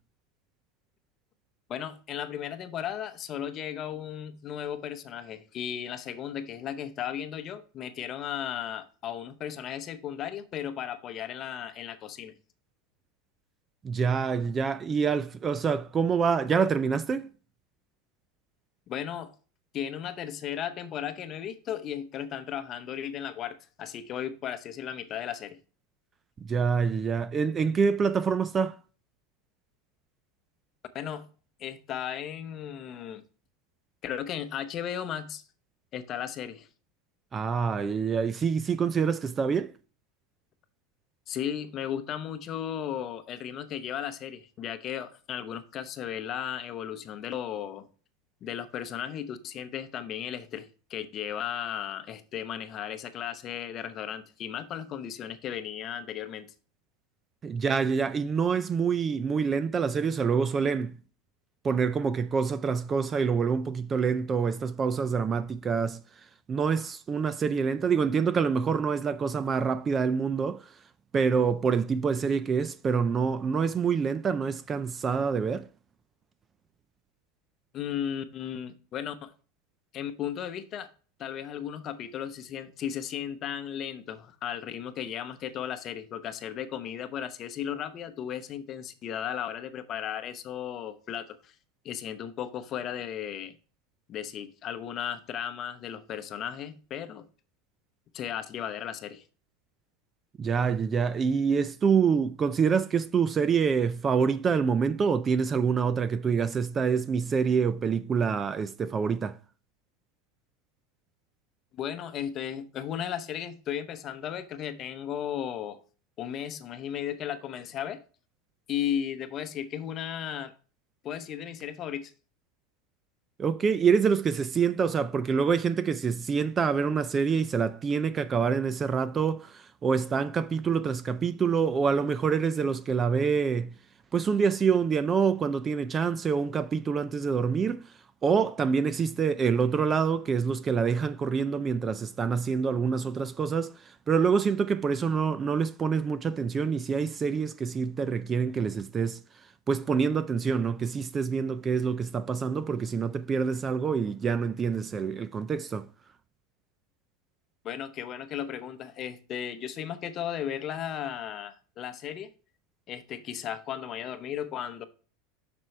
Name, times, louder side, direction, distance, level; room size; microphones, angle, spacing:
voice 1, 1.7-12.3 18.9-19.3 19.7-25.6 30.9-31.3 31.6-33.2 34.0-35.4 35.9-36.7 41.3-47.8 48.4-56.5 77.7-79.3 79.9-80.9 81.2-91.6 91.8-93.5 94.1-97.2 98.1-99.2 111.7-115.8 116.2-118.0 118.7-120.5 121.0-122.1 157.6-162.3 162.9-164.9, left 9 dB, 35° left, 0.8 m, -35 dB
voice 2, 13.8-17.3 26.4-28.8 37.3-39.7 57.4-61.0 61.6-66.0 66.5-70.7 71.1-75.7 100.4-109.4 123.4-133.7 134.1-137.9 138.2-149.2 149.7-155.9, right 6 dB, 20° right, 0.3 m, -26 dB
7.6 x 6.0 x 3.2 m
supercardioid pair, 145°, 0 cm